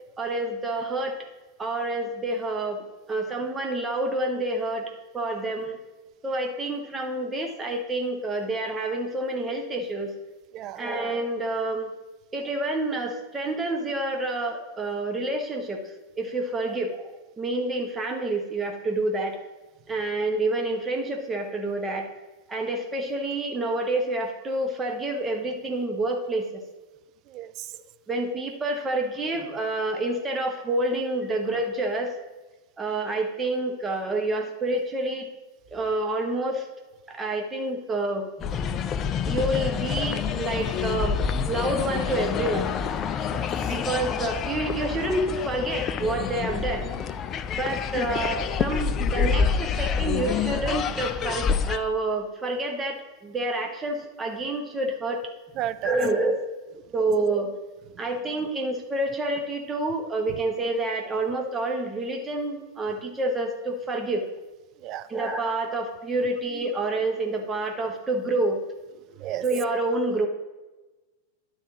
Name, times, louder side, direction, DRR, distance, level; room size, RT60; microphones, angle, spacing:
voice 1, 0.2-1.2 1.6-4.9 5.1-5.8 6.2-10.1 10.8-11.9 12.3-19.4 19.9-22.1 22.5-26.5 28.1-32.1 32.8-35.3 35.7-36.7 37.1-38.3 39.2-41.2 41.5-42.7 43.7-46.9 47.5-55.2 55.8-56.4 56.9-57.5 58.0-64.2 65.1-68.6 69.4-70.3, right 2 dB, 15° right, 2 dB, 1.1 m, -28 dB
voice 2, 27.3-27.7 43.2-43.7 55.6-55.9 64.8-65.1 69.2-69.4, right 13 dB, 35° right, 13 dB, 0.4 m, -34 dB
sound 1, 38.4-51.8, left 6 dB, 30° left, 0.4 m, -27 dB
10.5 x 4.4 x 6.0 m, 1.1 s
figure-of-eight pair, 90°, 0 cm